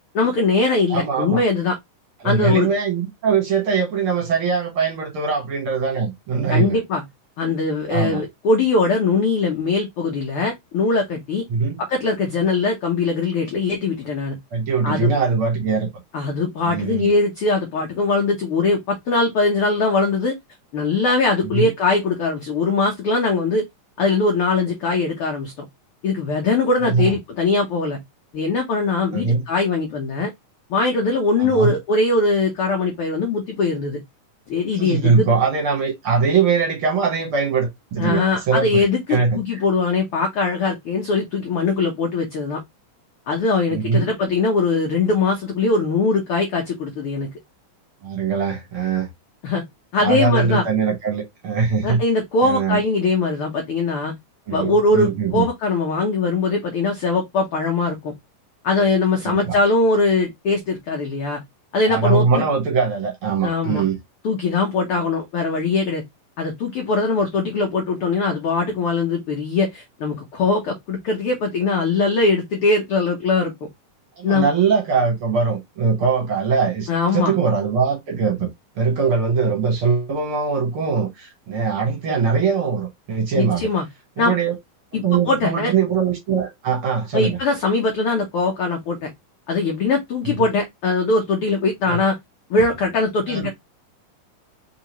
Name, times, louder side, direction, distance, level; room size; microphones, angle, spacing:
voice 1, 0.1-1.8 2.2-2.7 6.5-7.0 7.4-11.4 11.8-14.4 14.8-15.1 16.1-20.3 20.7-23.6 24.0-25.7 26.0-28.0 28.3-30.3 30.7-34.0 34.5-35.3 38.0-42.6 43.3-47.3 49.4-49.6 49.9-50.6 51.8-54.1 54.5-58.1 58.6-61.4 61.7-62.4 63.4-63.8 64.2-66.0 66.4-73.5 74.2-74.4 76.9-77.3 83.4-83.8 84.2-84.3 84.9-85.7 87.1-89.1 89.5-92.2 92.5-93.5, left 3 dB, 85° left, 1.2 m, -21 dB
voice 2, 0.9-1.4 2.2-6.8 7.9-8.2 11.5-11.8 14.5-15.9 16.6-17.1 21.5-21.7 26.8-27.1 29.1-29.4 31.4-31.7 34.7-38.8 39.1-39.6 43.7-44.1 48.0-49.1 50.0-52.0 52.4-52.8 54.5-55.4 59.2-59.6 61.9-64.0 74.2-78.5 78.7-83.7 84.2-84.5 84.9-87.4 90.2-90.3 91.9-92.0 93.3-93.5, right 5 dB, 55° right, 1.6 m, -21 dB
4.7 x 3.7 x 3.0 m
omnidirectional pair, 3.9 m